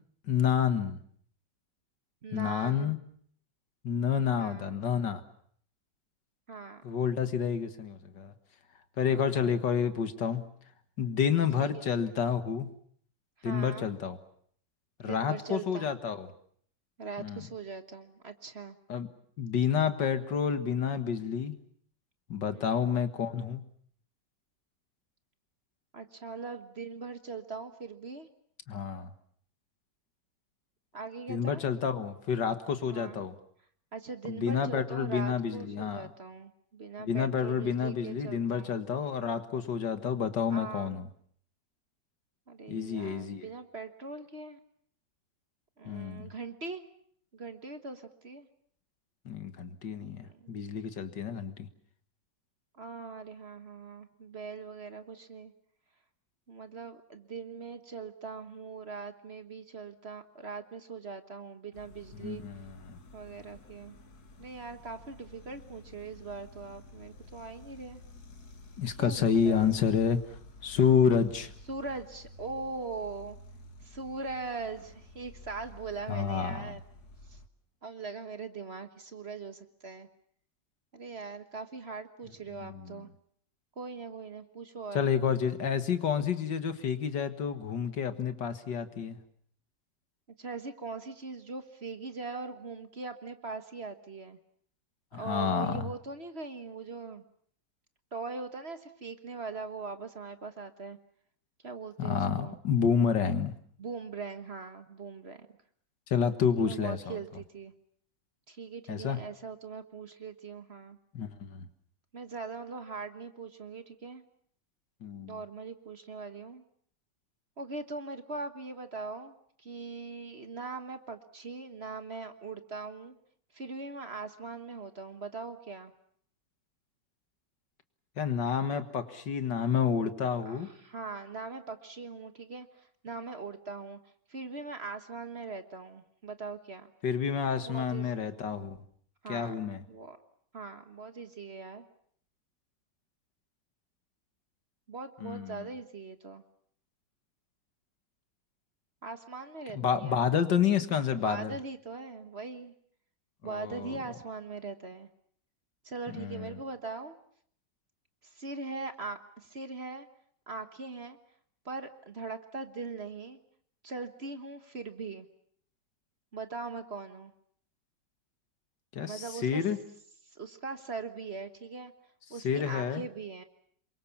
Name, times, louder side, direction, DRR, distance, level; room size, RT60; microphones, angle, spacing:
voice 1, 0.3-1.0 2.3-3.0 3.8-5.2 6.8-8.3 9.0-10.4 11.0-12.7 13.4-14.2 15.0-16.3 17.2-17.4 18.9-19.1 19.4-21.5 22.3-23.6 28.7-29.1 31.3-33.3 34.3-36.1 37.0-41.1 42.7-43.5 45.9-46.3 49.3-51.7 62.2-63.0 68.8-70.2 70.6-71.5 76.1-76.7 82.6-83.0 84.9-89.2 95.1-95.9 102.0-103.5 106.1-107.2 108.9-109.2 111.1-111.7 115.0-115.4 128.2-130.7 137.0-138.8 139.3-139.8 145.2-145.7 149.7-151.5 153.4-154.0 156.1-156.5 168.9-169.8 172.4-173.0, left 7 dB, 80° left, 10 dB, 2.2 m, -29 dB
voice 2, 2.2-2.9 4.4-4.8 6.5-6.8 9.1-9.4 11.6-11.7 12.0-12.1 13.4-13.9 15.0-16.0 17.0-18.8 22.5-22.9 25.9-28.3 30.9-31.6 32.9-33.2 33.9-38.8 40.5-41.0 42.5-44.6 45.8-46.8 47.3-48.5 50.2-50.6 52.7-55.5 56.5-62.4 63.1-64.0 64.4-68.0 69.0-69.7 71.7-73.4 73.8-76.8 77.3-77.4 77.8-80.1 80.9-83.1 83.8-85.0 90.4-94.4 95.2-97.2 98.1-101.0 101.6-102.6 103.8-105.5 106.5-107.7 108.5-111.0 112.1-114.2 115.3-116.6 117.6-123.1 123.5-125.9 130.4-134.0 134.3-136.9 137.6-138.3 139.2-139.5 139.9-140.2 140.5-141.8 144.9-146.4 149.0-150.3 151.2-152.7 153.4-155.1 155.8-157.2 158.2-160.1 160.5-161.2 161.6-163.4 163.8-165.3 166.3-167.3 169.0-169.6 170.3-171.9 172.3-173.4, right 4 dB, 40° right, 8 dB, 1.6 m, -41 dB
sound 1, 61.7-77.5, left 1 dB, 60° left, 2.2 m, -51 dB
27.5 x 23.5 x 7.2 m, 0.62 s
omnidirectional pair, 1.9 m